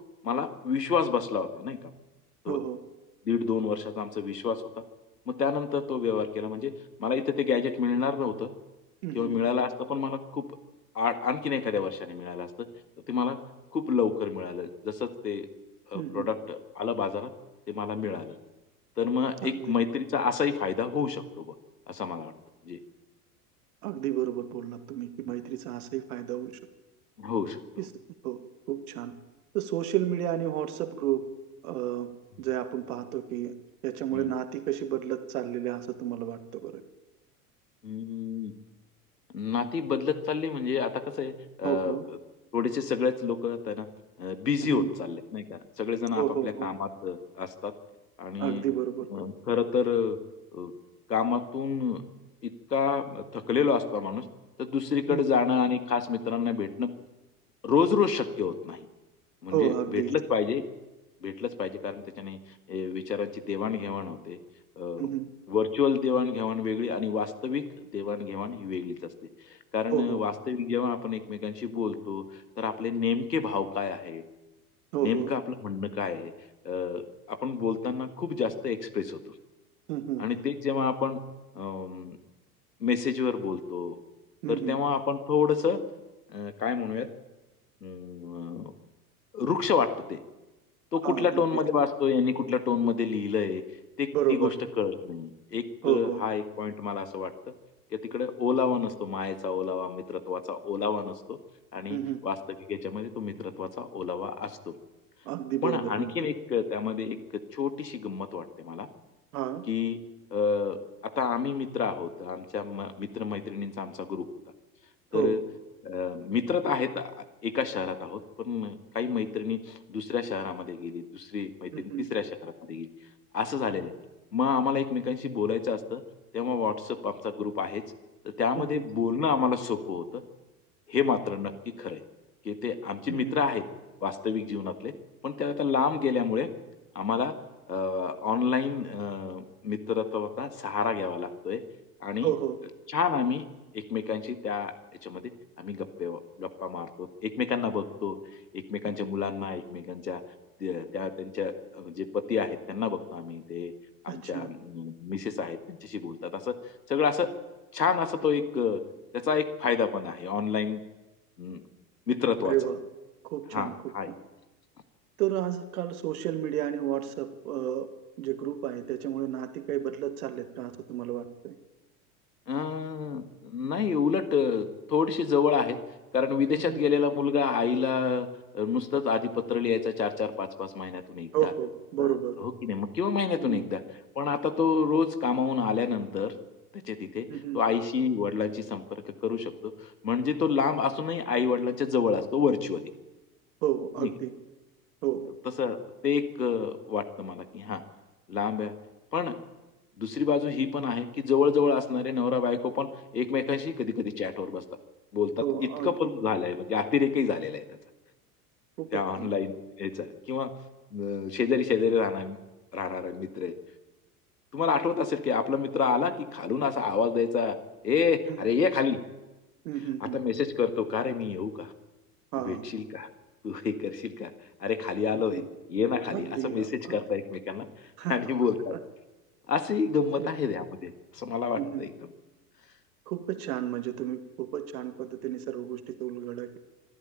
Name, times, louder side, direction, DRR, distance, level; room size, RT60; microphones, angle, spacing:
voice 1, 0.2-1.8 2.4-2.6 3.2-4.8 5.3-6.7 7.0-8.5 9.1-10.5 10.9-12.7 13.1-13.4 13.7-15.5 15.9-17.3 17.7-18.3 19.0-21.5 21.9-22.3 22.6-22.8 27.2-27.8 34.1-34.3 37.8-38.5 39.3-41.3 41.6-42.2 42.5-43.9 44.2-47.7 48.2-48.6 49.1-50.2 50.5-50.7 51.1-52.0 52.4-54.2 54.6-56.9 57.6-58.9 59.4-60.6 61.2-62.4 62.7-64.4 64.8-65.1 65.5-69.1 69.5-74.2 75.0-76.3 76.6-79.2 80.2-81.2 81.5-82.2 82.8-84.0 84.5-85.8 86.3-87.1 87.8-88.7 89.3-90.2 90.9-93.6 94.0-94.5 94.8-97.3 97.9-101.4 101.7-102.0 102.2-102.4 102.7-104.7 105.6-108.9 109.7-110.0 110.3-110.8 111.0-114.3 115.1-115.4 115.8-122.9 123.3-123.9 124.3-126.0 126.3-127.8 128.2-130.2 130.9-131.5 131.8-132.0 132.4-133.7 134.0-134.9 135.2-136.5 136.9-137.4 137.7-141.6 142.0-142.3 142.9-143.4 143.7-144.7 145.0-145.2 145.6-148.2 148.5-150.2 150.6-153.7 154.0-156.5 156.9-157.3 157.7-158.8 159.1-160.8 161.4-161.6 162.1-162.5 163.5-164.1 172.5-175.8 176.1-178.3 178.5-181.5 182.0-182.1 182.4-183.8 184.1-186.3 186.8-187.3 187.5-192.9 194.0-194.1 195.6-197.8 198.3-198.7 199.1-199.3 200.0-204.6 205.1-207.8 208.9-209.5 209.8-210.5 210.9-212.4 212.7-213.5 214.5-217.6 217.8-219.0 220.0-221.7 222.4-223.1 223.4-224.3 224.6-225.4 225.7-227.7 228.1-228.8 229.5-231.9, left 6 dB, 85° left, 11 dB, 1.8 m, -29 dB
voice 2, 2.5-2.8 9.0-9.4 15.9-16.3 19.4-19.8 23.8-26.5 27.8-27.9 28.2-28.4 28.7-29.1 29.5-31.2 31.6-32.1 32.4-33.5 33.8-36.8 41.6-42.0 44.6-44.9 46.1-46.7 48.4-49.1 55.1-55.2 59.5-60.1 65.0-65.3 69.9-70.2 74.9-75.3 79.9-80.5 84.4-84.8 91.0-91.4 94.1-94.5 95.8-96.2 101.9-102.2 105.3-106.3 109.3-109.6 115.1-115.4 121.7-122.1 128.5-128.8 133.1-133.4 142.2-142.6 148.9-149.1 154.1-154.5 162.4-162.8 163.3-163.7 165.2-167.9 168.2-171.6 176.5-176.8 181.3-182.4 183.4-183.6 187.3-187.6 193.6-194.3 195.0-195.3 205.4-205.9 208.8-209.3 218.3-218.4 219.7-220.2 222.3-222.6 225.1-225.5 226.1-227.0 228.0-228.2 230.0-230.3 231.6-231.8 233.1-236.6, right 12 dB, 65° right, 8 dB, 1.9 m, -31 dB
25.0 x 13.0 x 9.0 m, 1.1 s
hypercardioid pair, 85°, 47 cm